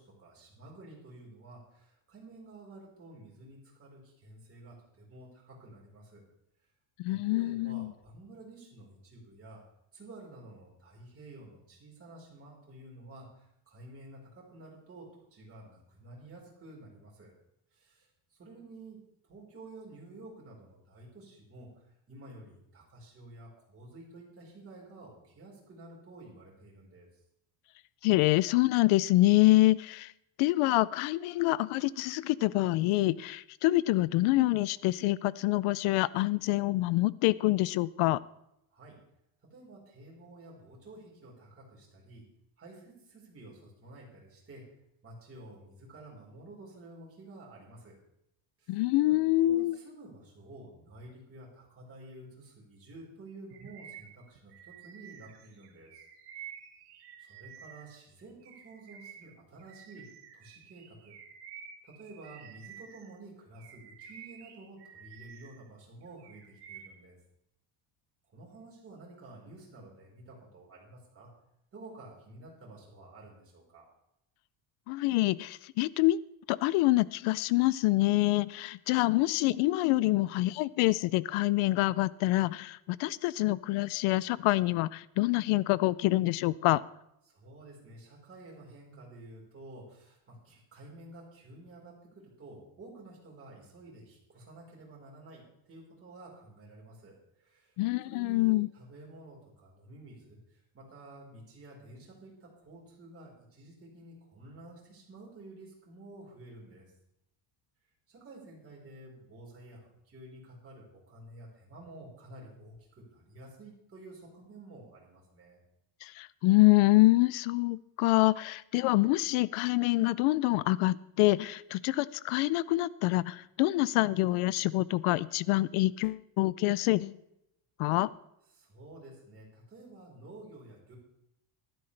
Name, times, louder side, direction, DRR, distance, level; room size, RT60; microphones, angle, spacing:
voice 1, 0.0-6.2 7.1-9.6 9.9-17.3 17.7-19.0 19.2-27.1 38.7-39.0 39.5-42.2 42.6-44.6 45.0-48.0 48.6-48.8 49.1-56.0 57.2-60.0 60.3-61.1 61.8-67.2 68.3-71.3 71.7-73.9 87.3-97.8 98.1-106.9 108.1-115.6 128.5-131.0, right 2 dB, 25° right, -3 dB, 4.5 m, -51 dB
voice 2, 7.0-7.9 28.0-30.1 30.4-38.2 48.7-49.8 74.9-76.2 76.5-86.8 97.8-98.7 116.0-127.2 127.8-128.1, left 18 dB, 75° left, 20 dB, 0.5 m, -26 dB
Bird vocalization bird call bird song, 53.5-58.0 58.4-63.2 63.6-65.6 66.0-67.1, right 8 dB, 50° right, 1.8 m, -51 dB
14.5 x 12.5 x 3.3 m, 0.80 s
cardioid pair, 160°, 50 cm